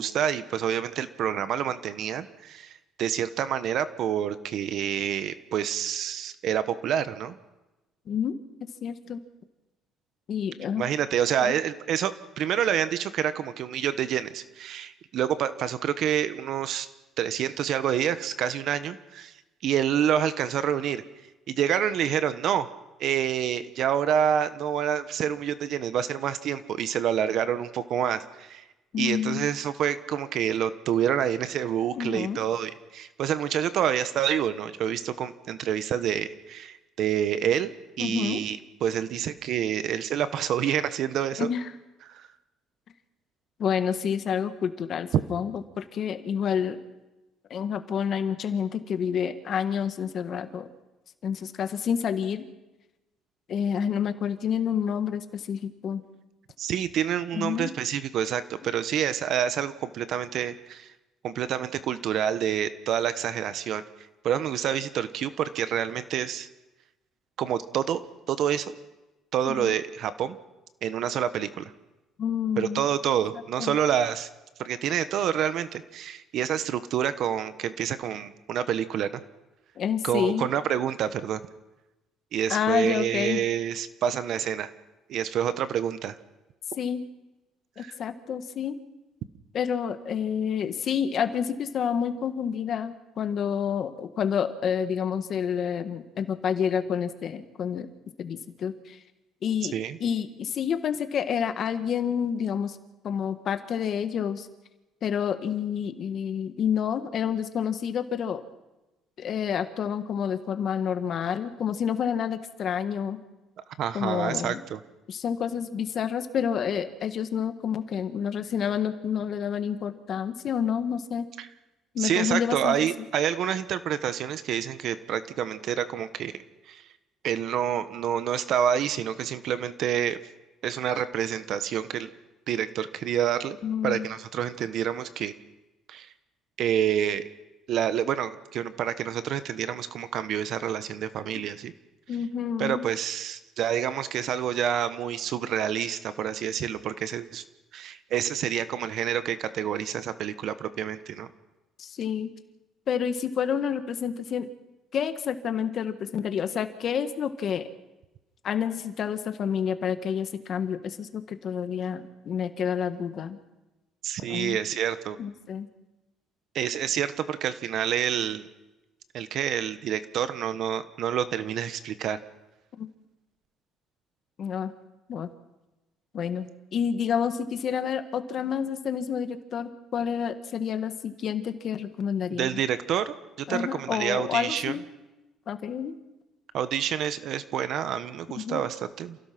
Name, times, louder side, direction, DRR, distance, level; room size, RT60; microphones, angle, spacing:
voice 1, 0.0-2.7 3.0-7.3 10.8-16.9 17.2-19.3 19.6-21.0 21.5-22.7 23.0-28.6 29.0-37.7 38.0-41.5 42.1-42.3 45.1-45.2 56.6-60.9 61.2-63.8 64.2-66.5 67.4-68.0 68.3-68.7 69.3-70.4 70.8-71.7 72.6-74.3 74.6-79.1 80.0-81.4 82.3-84.7 85.1-86.2 87.8-87.9 99.7-100.0 113.8-114.8 121.4-121.5 122.0-126.3 126.7-126.8 127.2-130.2 130.6-132.1 132.5-133.6 133.8-135.3 135.9-136.1 136.6-137.2 137.7-141.7 142.6-147.4 147.7-151.3 164.0-165.2 166.5-168.5 169.1-172.2 182.3-184.7 186.5-189.2, right 9 dB, 60° right, 13 dB, 1.2 m, -28 dB
voice 2, 8.1-8.4 8.8-9.2 10.3-10.9 11.4-11.5 28.9-29.5 32.0-32.4 38.0-38.4 41.4-41.7 43.6-46.8 47.5-50.7 51.2-52.5 53.5-56.0 57.3-57.8 69.5-69.7 72.2-72.8 73.6-73.8 79.8-80.5 82.5-83.4 86.8-87.1 87.8-88.8 89.5-97.9 98.2-99.0 99.4-99.7 100.0-102.8 103.0-104.5 105.0-108.4 109.2-113.2 113.9-114.6 115.1-121.3 121.9-122.9 133.6-134.1 142.1-142.9 151.8-152.3 152.9-154.5 154.9-157.7 158.4-163.4 164.3-164.6 165.2-165.7 172.8-172.9 174.4-174.7 175.1-175.3 176.1-182.5 183.5-184.8 185.5-186.0 188.3-188.6, left 8 dB, 50° left, 9 dB, 1.6 m, -29 dB
28.0 x 16.5 x 6.0 m, 1.0 s
cardioid pair, 120°, 0 cm